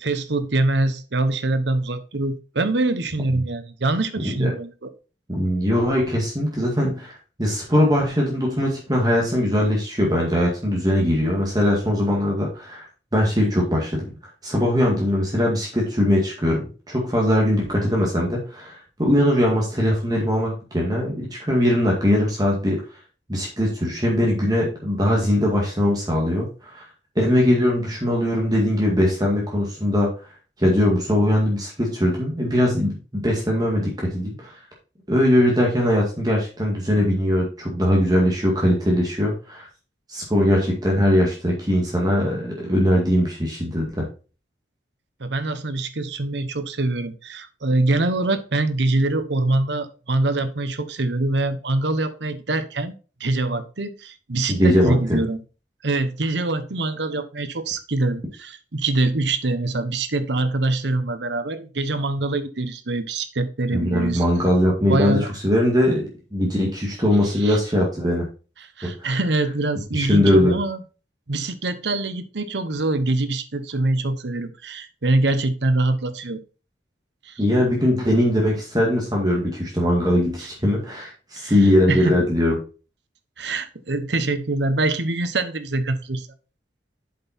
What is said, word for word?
fast food yemez, yağlı şeylerden uzak durur. Ben böyle düşünüyorum yani. Yanlış mı düşünüyorum Ya, acaba? Yok hayır kesinlikle zaten ya spora başladığında otomatikman hayatın güzelleşiyor bence. Hayatın düzene giriyor. Mesela son zamanlarda ben şeyi çok başladım. Sabah uyandığımda mesela bisiklet sürmeye çıkıyorum. Çok fazla her gün dikkat edemesem de ve uyanır uyanmaz telefonu elime almak yerine çıkıyorum yirmi dakika yarım saat bir bisiklet sürüşü. Hem beni güne daha zinde başlamamı sağlıyor. Evime geliyorum, duşumu alıyorum. Dediğin gibi beslenme konusunda ya diyorum bu sabah uyandım bisiklet sürdüm. E, biraz beslenmeme dikkat edeyim. Öyle öyle derken hayatın gerçekten düzene biniyor. Çok daha güzelleşiyor, kaliteleşiyor. Spor gerçekten her yaştaki insana e, önerdiğim bir şey şiddetle. Ya ben de aslında bisiklet sürmeyi çok seviyorum. Ee, genel olarak ben geceleri ormanda mangal yapmayı çok seviyorum ve mangal yapmaya giderken gece vakti Gece bisikletle vakti. gidiyorum. Evet, gece vakti mangal yapmaya çok sık giderim. ikide, üçte mesela bisikletle arkadaşlarımla beraber gece mangala gideriz böyle bisikletlere Yani bineriz. mangal yapmayı ben de çok Bayağı severim de gece iki üçte olması biraz şey yaptı beni. evet biraz ilginç oluyor Düşündürdü. ama bisikletlerle gitmek çok güzel oluyor. Gece bisiklet sürmeyi çok severim. Beni gerçekten rahatlatıyor. Ya bir gün deneyeyim demek isterdim de sanmıyorum iki üçte mangala gideceğimi. Size iyi eğlenceler diliyorum. E, Teşekkürler. Belki bir gün sen de bize katılırsan.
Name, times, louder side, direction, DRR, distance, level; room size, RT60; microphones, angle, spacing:
voice 1, 0.0-4.9 45.2-52.9 53.2-55.4 55.8-64.2 64.9-65.3 67.4-67.6 68.8-70.8 71.3-76.4 77.2-77.3 81.4-81.5 81.9-82.2 83.4-86.3, right 2 dB, 80° right, 11 dB, 1.0 m, -24 dB
voice 2, 5.3-12.9 13.1-14.1 14.4-22.8 23.3-26.8 27.2-30.1 30.6-34.5 35.1-39.7 40.1-44.0 54.5-55.2 63.7-68.3 68.8-69.2 69.9-70.6 77.4-82.6, equal, 20° right, -2 dB, 1.9 m, -21 dB
7.7 x 5.6 x 4.3 m, 0.35 s
head